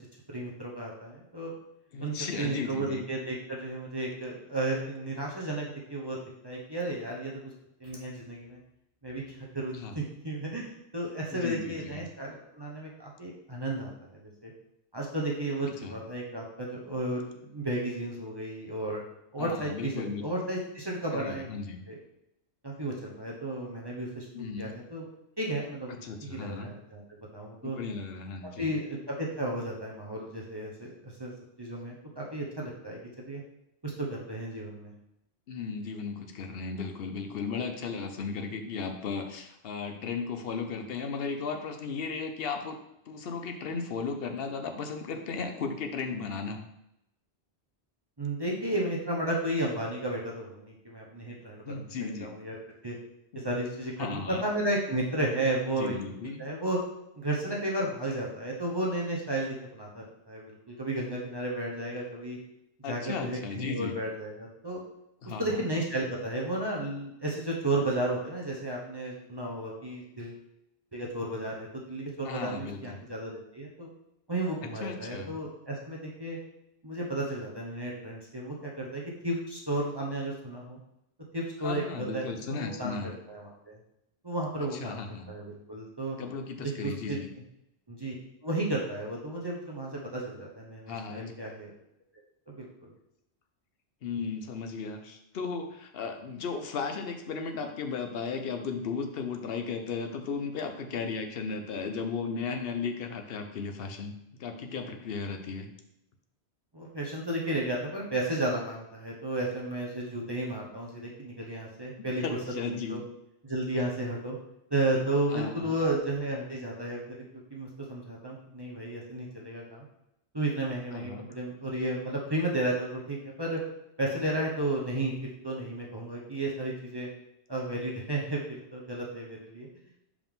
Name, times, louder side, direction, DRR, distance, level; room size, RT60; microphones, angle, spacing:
voice 1, 0.3-1.5 2.0-6.2 6.4-7.3 7.8-8.6 9.0-14.5 14.9-19.0 19.3-21.5 21.9-22.0 22.6-24.3 24.6-25.0 25.4-25.9 26.2-27.0 27.3-27.8 28.6-31.3 31.6-33.4 33.8-34.9 48.2-52.6 52.8-52.9 53.3-56.0 56.4-56.8 57.2-62.4 62.9-64.8 65.4-70.4 70.9-73.9 74.3-76.4 76.8-80.8 81.3-83.8 84.2-85.0 85.3-86.2 86.6-87.2 87.9-88.1 88.4-91.7 92.5-92.9 106.7-112.4 112.6-113.0 113.4-114.4 114.7-117.0 117.5-119.9 120.3-123.6 124.0-125.1 125.4-127.1 127.5-129.7, right 1 dB, 25° right, -4 dB, 0.9 m, -33 dB
voice 2, 1.9-3.0 9.7-10.0 11.3-12.0 15.8-16.0 19.4-20.2 21.1-21.8 24.3-24.8 25.9-26.7 27.6-28.8 35.5-42.8 43.1-46.7 51.7-52.3 53.3-53.5 54.0-54.4 55.7-56.4 62.8-63.9 65.2-65.6 72.3-73.0 74.6-75.4 81.6-83.1 84.6-85.3 86.2-87.3 90.9-91.3 94.0-104.1 104.4-105.7 112.2-113.0 115.3-115.8 120.9-121.3, left 5 dB, 65° left, 6 dB, 0.9 m, -35 dB
5.5 x 4.9 x 3.6 m, 0.82 s
omnidirectional pair, 1.1 m